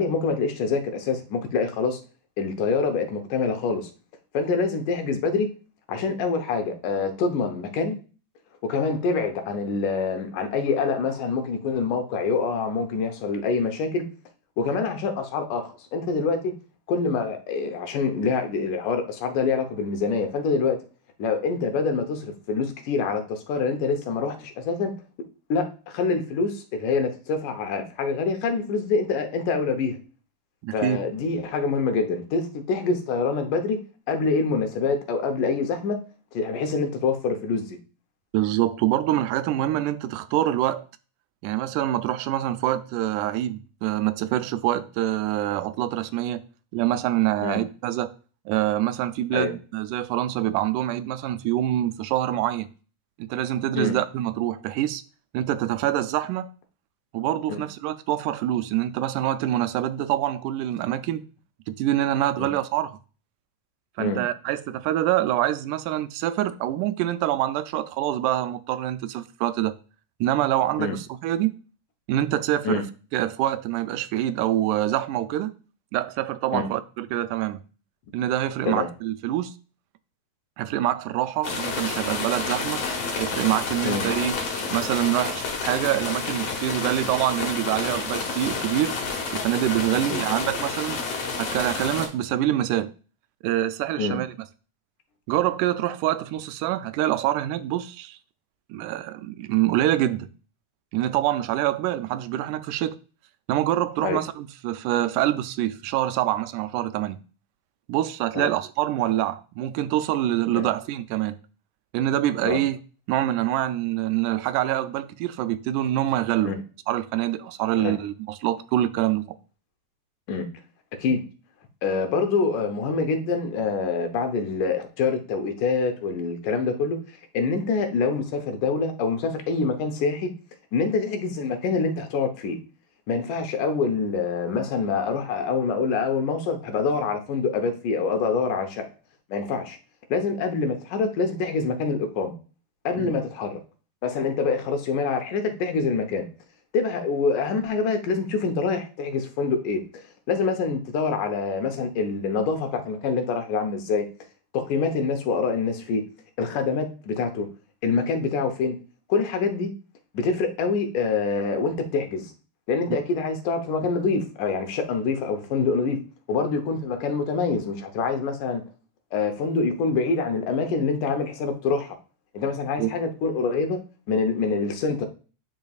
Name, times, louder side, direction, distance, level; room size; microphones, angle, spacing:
voice 1, 0.0-2.0 2.4-3.9 4.3-5.5 5.9-8.0 8.6-14.1 14.6-16.6 16.9-20.8 21.2-24.9 25.5-30.0 30.7-33.8 34.1-36.0 36.3-37.8 47.4-47.6 49.3-49.5 53.8-54.0 57.5-57.7 62.4-62.5 64.0-64.2 70.8-71.0 72.6-72.8 76.5-76.7 78.6-78.9 83.8-84.0 89.9-90.2 94.0-94.2 104.0-104.2 108.3-108.5 110.5-110.7 112.4-112.6 116.4-116.6 117.7-118.0 120.3-120.5 121.0-121.2 121.8-127.0 127.3-130.3 130.7-132.6 133.1-138.9 139.3-139.8 140.1-142.4 142.9-143.6 144.0-146.3 146.7-150.0 150.3-154.1 154.5-156.0 156.4-157.5 157.8-158.8 159.1-159.7 160.1-162.3 162.7-166.0 166.3-168.6 169.1-172.0 172.3-173.8 174.1-175.1, left 4 dB, 85° left, 2.5 m, -25 dB
voice 2, 30.6-31.0 38.3-40.8 41.4-46.4 46.7-48.1 48.5-52.7 53.2-55.0 55.3-56.5 57.1-61.2 61.7-63.0 64.0-69.7 70.2-71.6 72.1-72.8 73.1-75.5 75.9-77.6 78.1-79.6 80.6-82.8 83.2-84.4 84.7-89.0 89.3-91.0 91.4-92.9 93.4-94.3 95.3-98.2 98.7-100.3 100.9-103.0 103.5-107.2 107.9-111.4 111.9-112.8 113.1-116.5 116.9-119.3 143.0-143.1 172.8-172.9, right 13 dB, 85° right, 2.0 m, -25 dB
sound 1, 81.4-92.1, left 4 dB, 55° left, 2.3 m, -29 dB
9.3 x 5.0 x 2.4 m
omnidirectional pair, 3.5 m